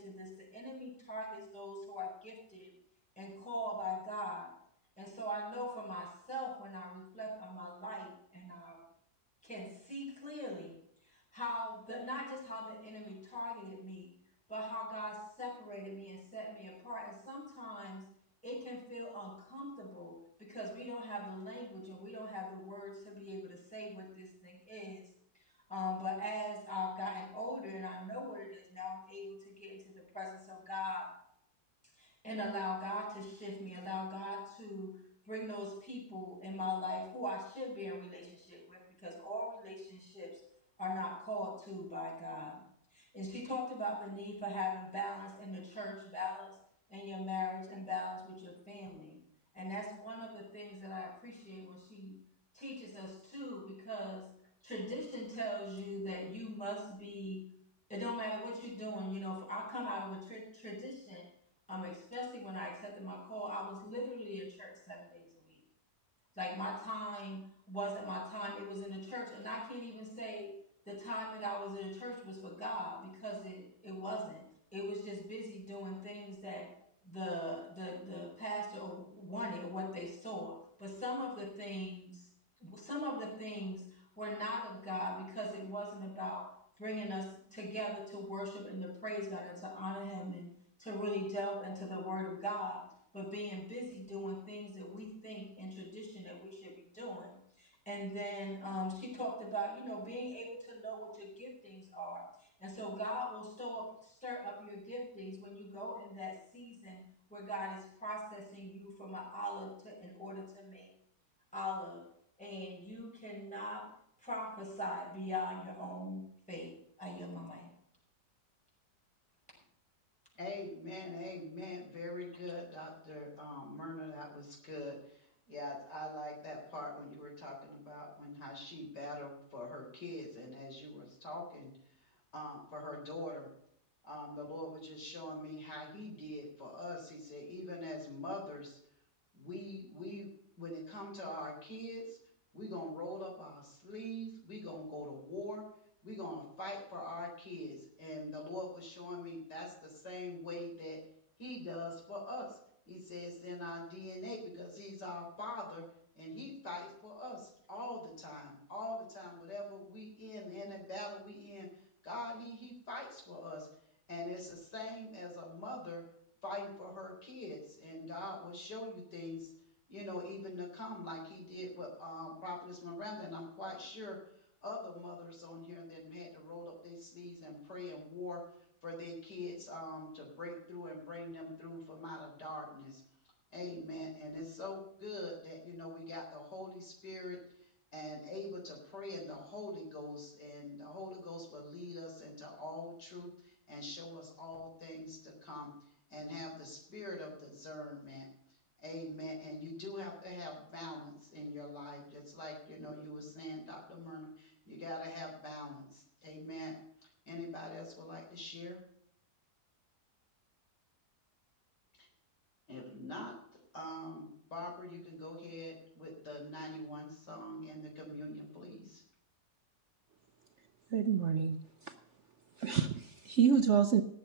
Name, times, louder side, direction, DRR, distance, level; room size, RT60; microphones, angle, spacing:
voice 1, 0.0-2.7 3.2-4.6 5.0-8.8 9.4-10.8 11.1-14.1 14.5-18.1 18.4-25.0 25.7-31.1 32.0-40.4 40.8-42.6 42.9-46.6 46.9-49.2 49.5-52.2 52.5-54.3 54.6-57.5 57.9-61.3 61.7-65.6 66.4-70.5 70.9-74.5 74.7-76.7 77.0-82.3 82.6-90.5 90.8-102.3 102.6-107.0 107.3-110.9 111.5-112.1 112.4-113.9 114.2-117.7, left 1 dB, 5° left, -3 dB, 6.0 m, -41 dB
voice 2, 120.4-131.7 132.0-133.5 134.0-138.8 139.3-140.3 140.6-142.2 142.5-145.7 146.0-151.0 151.4-152.6 152.9-155.8 156.2-161.7 162.0-163.7 164.1-166.0 166.4-169.5 169.9-174.2 174.6-178.4 178.8-183.0 183.5-187.4 187.9-195.7 196.1-198.3 198.8-206.7 207.3-208.8 212.0-212.1 212.7-213.4 213.7-219.0, left 1 dB, 85° left, 0 dB, 4.7 m, -44 dB
voice 3, 220.9-221.9 222.6-224.0, right 7 dB, 55° right, 9 dB, 0.9 m, -28 dB
18.0 x 7.5 x 5.6 m, 0.68 s
omnidirectional pair, 1.8 m